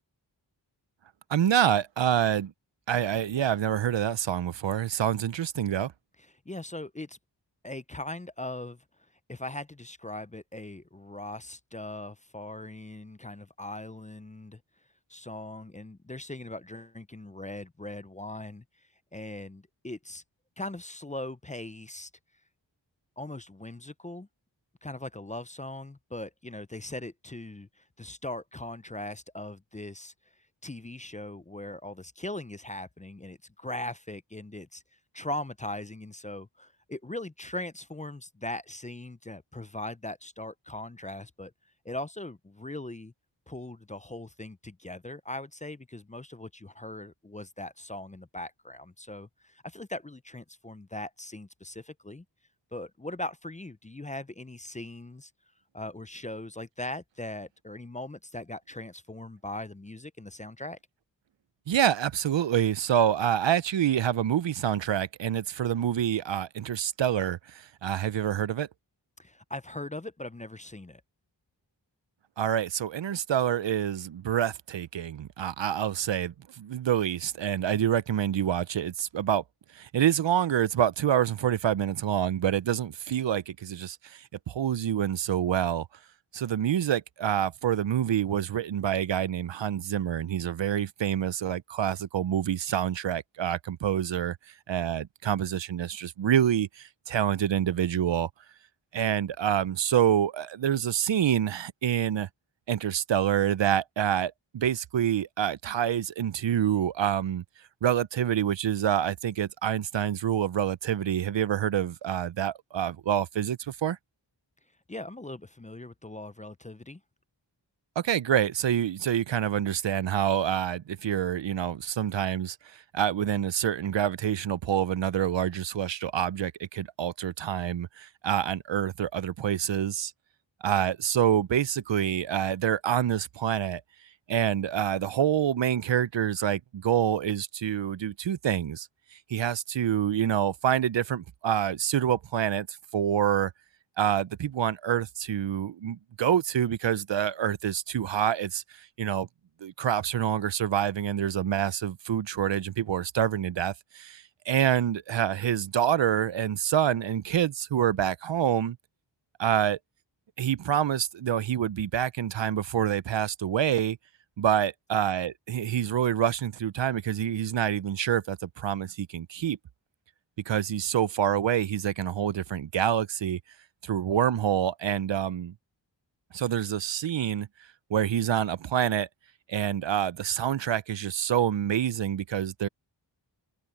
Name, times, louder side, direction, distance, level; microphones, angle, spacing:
voice 1, 1.3-2.5 2.9-5.9 61.7-68.7 72.4-79.4 79.7-85.9 86.3-94.4 94.7-98.3 98.9-102.3 102.7-107.4 107.8-114.0 118.0-130.1 130.6-133.8 134.3-143.5 144.0-149.3 149.6-158.8 159.4-159.8 160.4-164.0 164.4-169.6 170.5-173.4 173.8-175.5 176.3-177.5 177.9-179.1 179.5-182.7, right 10 dB, 75° right, 0.5 m, -27 dB
voice 2, 6.5-7.2 7.6-8.8 9.3-14.6 15.1-18.6 19.1-20.2 20.6-22.1 23.2-24.3 24.8-30.1 30.6-34.8 35.1-41.5 41.8-43.1 43.5-52.2 52.7-55.3 55.7-60.8 69.2-71.0 114.9-117.0, left 1 dB, 15° left, 0.5 m, -40 dB
wide cardioid pair, 60°, 45 cm